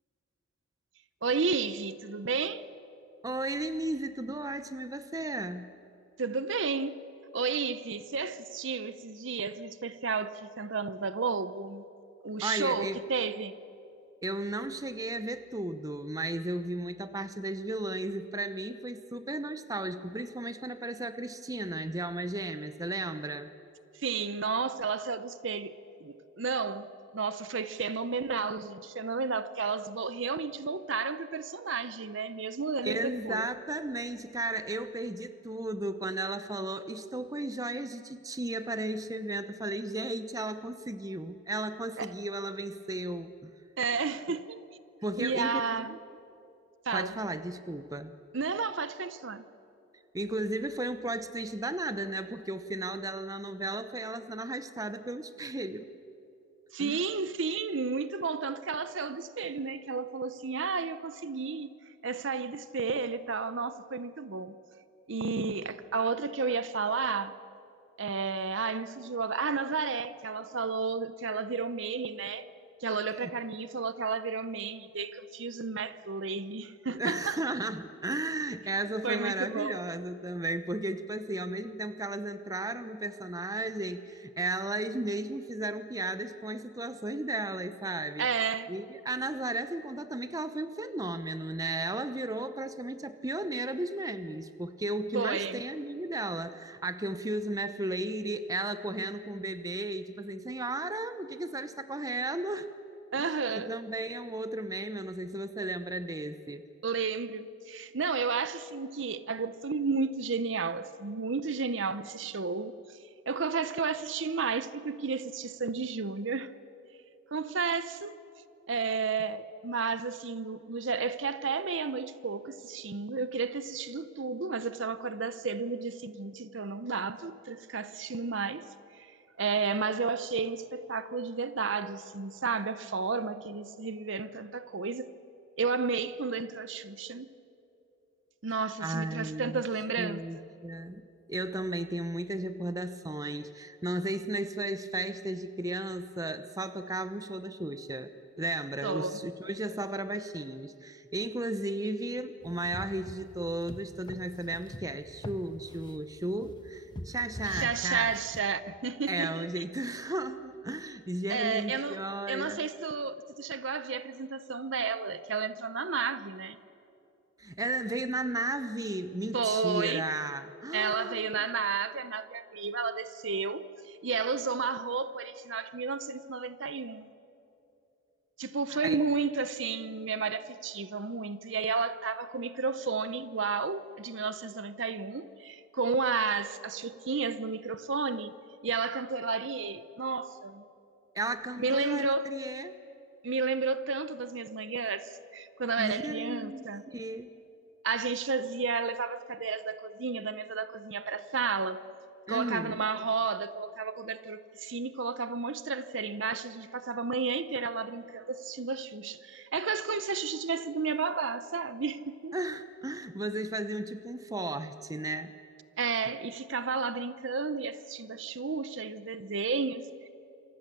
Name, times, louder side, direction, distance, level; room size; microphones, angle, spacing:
voice 1, 1.2-2.6 6.2-7.0 7.3-11.8 12.2-13.5 24.0-33.5 42.0-42.1 43.8-44.6 45.2-45.9 46.9-47.2 48.3-49.4 56.7-61.7 62.0-64.6 65.1-67.3 68.0-72.5 72.8-77.3 79.0-79.7 88.2-88.7 95.1-95.6 103.1-103.7 106.8-112.7 113.3-116.5 117.3-118.2 118.7-129.1 129.4-135.1 135.6-137.3 138.4-140.4 148.8-149.2 157.5-159.5 161.3-162.0 162.3-166.6 169.3-170.0 170.7-177.1 178.4-188.3 188.6-190.6 191.6-192.3 193.2-196.8 197.8-201.8 202.3-212.4 215.8-220.1, right 5 dB, 70° right, 0.8 m, -32 dB
voice 2, 3.2-5.7 12.4-13.0 14.2-23.5 32.8-43.5 44.3-44.4 45.0-46.0 46.9-48.1 50.1-55.9 56.8-57.0 73.2-73.3 77.0-88.3 88.7-102.7 103.2-106.6 138.5-139.6 140.0-141.0 141.3-158.2 159.1-162.7 167.4-171.3 178.7-179.0 191.1-192.7 195.8-197.3 202.3-202.8 212.3-215.3, right 2 dB, 15° right, 0.9 m, -35 dB
sound 1, 152.4-158.4, left 1 dB, 20° left, 1.2 m, -44 dB
27.5 x 24.5 x 6.9 m
head